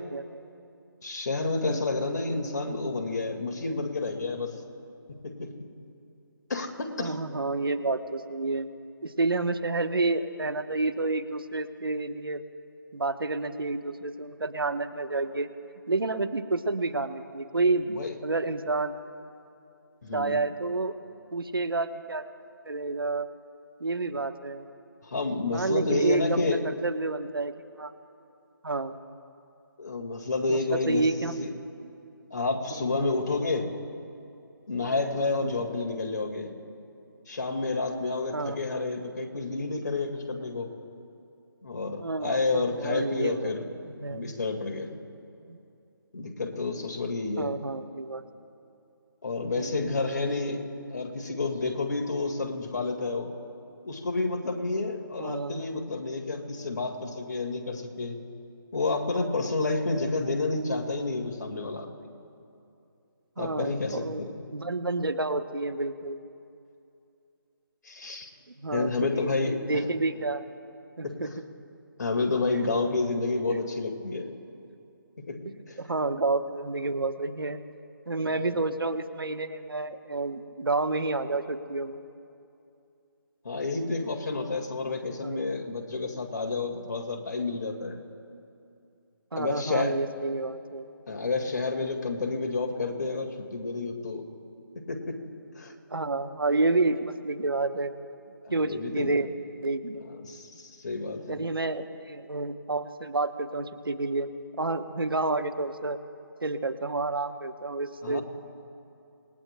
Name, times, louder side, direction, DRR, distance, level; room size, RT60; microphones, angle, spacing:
voice 1, 0.1-0.4 1.5-1.8 7.0-8.7 9.0-12.4 12.9-15.5 15.9-18.9 20.1-20.9 21.3-22.2 22.6-23.3 23.8-24.7 25.5-27.5 27.8-27.9 28.6-29.0 30.5-31.4 32.7-33.2 35.1-35.6 38.3-38.9 42.0-43.5 43.8-44.3 45.5-45.6 47.4-48.2 49.5-50.0 55.2-55.6 63.4-64.2 64.5-66.2 68.5-69.3 69.7-70.5 71.0-71.3 72.4-72.6 75.8-77.6 78.1-82.0 85.0-85.5 89.3-90.9 95.9-97.9 98.5-99.3 99.6-100.0 101.3-104.3 104.6-106.0 106.4-108.2, right 3 dB, 75° right, 9 dB, 1.0 m, -29 dB
voice 2, 1.0-4.5 5.1-5.7 6.5-7.2 18.0-18.1 20.0-20.4 25.0-26.6 29.8-31.1 31.4-31.5 32.3-33.8 34.7-36.6 37.3-40.7 41.6-43.6 44.1-44.9 46.1-47.5 49.2-50.6 50.9-53.3 53.8-58.2 58.7-62.1 63.4-64.4 67.8-68.3 68.7-69.8 71.0-71.3 72.0-74.3 75.2-75.8 78.2-78.5 83.4-88.0 89.4-90.0 91.1-94.2 94.8-95.2 95.6-95.7 98.4-99.2 100.2-101.4 108.0-108.2, left 3 dB, 50° left, 4 dB, 1.9 m, -30 dB
27.5 x 19.5 x 2.2 m, 2.6 s
figure-of-eight pair, 150°, 12 cm